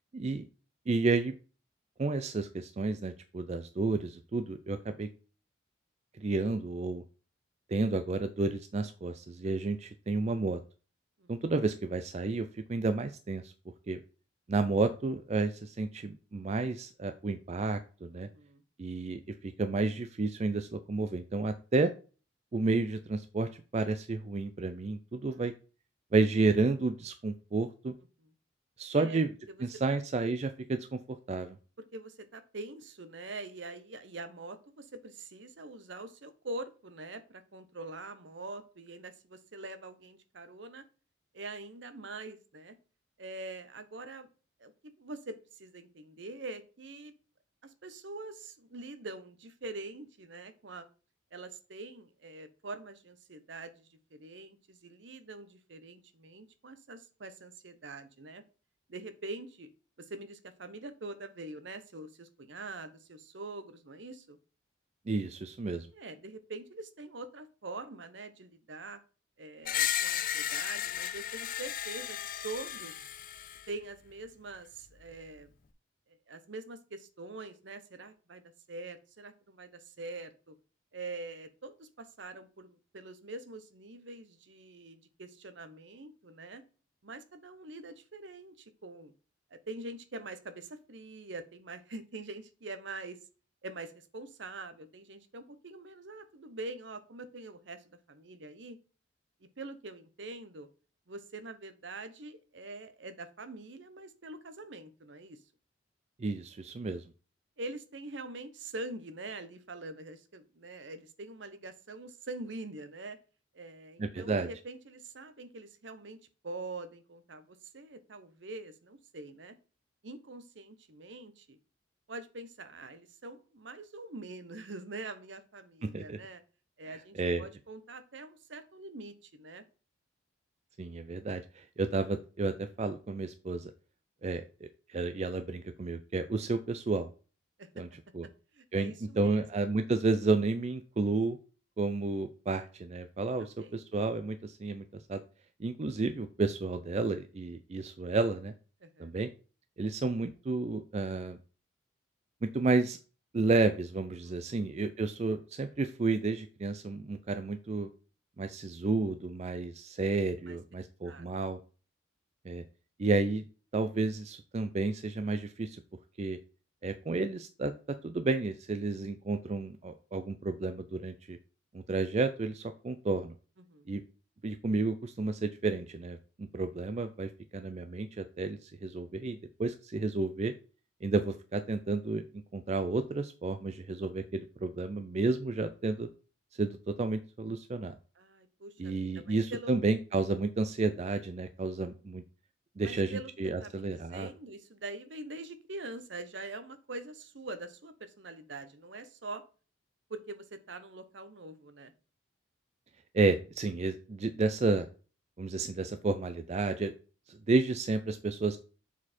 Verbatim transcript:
E e aí, com essas questões, né, tipo das dores e tudo, eu acabei criando ou tendo agora dores nas costas e a gente tem uma moto. Então toda vez que vai sair eu fico ainda mais tenso, porque na moto, aí você sente mais, ah, o impacto, né, Hum. e e fica mais difícil ainda se locomover. Então até o meio de transporte parece ruim para mim, tudo vai vai gerando desconforto, Uhum. só É, de de porque você pensar em sair já fica desconfortável. porque você tá tenso, né, e aí e a moto você precisa usar o seu corpo, né, pra controlar a moto e ainda se você leva alguém de carona, é ainda mais, né. Eh, agora, o que você precisa entender é que as pessoas lidam diferente, né, com a elas têm, eh, formas de ansiedade diferentes e lidam diferentemente com essas com essa ansiedade, né. De repente, você me disse que a família toda veio, né, seu seus cunhados, seus sogros, não é isso? Isso, isso mesmo. É, de repente eles têm outra forma, né, de lidar, eh, com a ansiedade, mas eu tenho certeza que todos têm as mesmas, eh eh, as mesmas questões, né, "Será que vai dar certo? Será que não vai dar certo?". Eh, todos passaram por pelos mesmos níveis de de questionamento, né, mas cada um lida diferente com eh, tem gente que é mais cabeça fria, tem mais tem gente que é mais é mais responsável, tem gente que é um pouquinho menos: "Ah, tudo bem, ó, como eu tenho o resto da família aí", e pelo que eu entendo, você na verdade é é da família, mas pelo casamento, não é isso? Isso, isso mesmo. Eles têm realmente sangue, né, ali falando, é isso que eu né, eles têm uma ligação sanguínea, né, eh, É então de verdade. repente eles sabem que eles realmente podem contar. Você talvez, não sei, né, inconscientemente pode pensar: "Ah, eles são mais ou menos, né, a minha família, né, eh, a gente pode É. contar até um certo limite", né. Sim, é verdade. Eu estava eu até falo com a minha esposa, eh, e e ela brinca comigo que é o seu pessoal. Então, tipo, eu É isso então, ah, mesmo. muitas vezes eu nem me incluo como parte, né, falo: "Ah, o seu Também. pessoal é muito assim, é muito assado". Inclusive o pessoal dela, e isso ela, né, Aham. também, eles são muito, hã, muito mais leves, vamos dizer Uhum. assim. Eu eu sou sempre fui desde criança um um cara muito mais sisudo, mais Mais sério, mais centrado. formal. É, e aí talvez isso também seja mais difícil, porque, eh, com eles tá tá tudo bem, se eles encontram al algum problema durante um trajeto, eles só contornam. Uhum. E e comigo costuma ser diferente, né, um problema vai ficar na minha mente até ele se resolver e depois que se resolver, ainda vou ficar tentando encontrar outras formas de resolver aquele problema, mesmo já tendo sido totalmente solucionado. Ai, puxa vida, E mas isso pelo também causa muita ansiedade, né, causa mui deixa Mas a pelo que você gente tá me acelerado. dizendo, isso daí vem desde criança, já é uma coisa sua, da sua personalidade, não é só porque você tá num local novo, né. É, sim, ex de dessa, vamos dizer assim, dessa formalidade, eh, desde sempre as pessoas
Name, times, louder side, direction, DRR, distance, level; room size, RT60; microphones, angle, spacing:
voice 1, 0.1-0.4 0.9-1.3 2.0-5.1 6.1-7.0 7.7-10.6 11.3-13.5 13.9-14.0 14.5-18.3 18.8-21.9 22.5-25.5 26.1-27.9 28.8-29.3 29.6-31.6 65.1-65.9 106.2-107.0 114.0-114.5 125.8-126.2 127.2-127.5 130.8-133.7 134.2-137.1 137.8-137.9 138.1-138.3 138.7-141.4 141.8-145.2 145.6-148.5 149.0-149.3 149.8-151.4 152.5-153.0 153.3-157.9 158.4-161.6 162.4-162.6 163.0-163.4 163.7-165.8 166.2-166.4 166.8-167.7 168.0-171.4 171.7-173.3 173.9-174.0 174.4-180.5 181.0-182.2 182.5-186.1 186.6-187.9 188.8-192.2 192.8-194.3 203.1-204.9 205.4-206.9 207.3-208.6, right 3 dB, 35° right, 9 dB, 0.4 m, -31 dB
voice 2, 18.1-18.6 25.3-25.4 28.9-29.2 29.9-30.0 31.9-40.8 41.3-42.8 43.2-44.3 44.6-47.1 47.6-50.9 51.3-58.4 58.9-59.7 60.0-64.4 65.9-69.0 69.4-72.2 72.4-73.1 73.7-75.5 76.1-78.4 78.7-80.5 80.9-86.6 87.0-89.1 89.5-93.2 93.6-98.8 99.6-100.7 101.1-105.4 107.6-113.2 113.5-116.2 116.4-119.6 120.0-121.6 122.1-126.4 126.8-129.6 137.6-137.8 138.5-139.5 143.6-143.8 148.8-149.1 154.3-154.8 160.4-160.6 161.0-161.3 173.7-173.8 188.2-189.7 192.8-193.3 193.6-199.4 200.1-201.9, right 2 dB, 65° right, 10 dB, 0.9 m, -44 dB
Screech, 69.6-73.7, left 11 dB, 45° left, 0.5 m, -34 dB
7.1 x 4.3 x 4.2 m, 0.36 s
head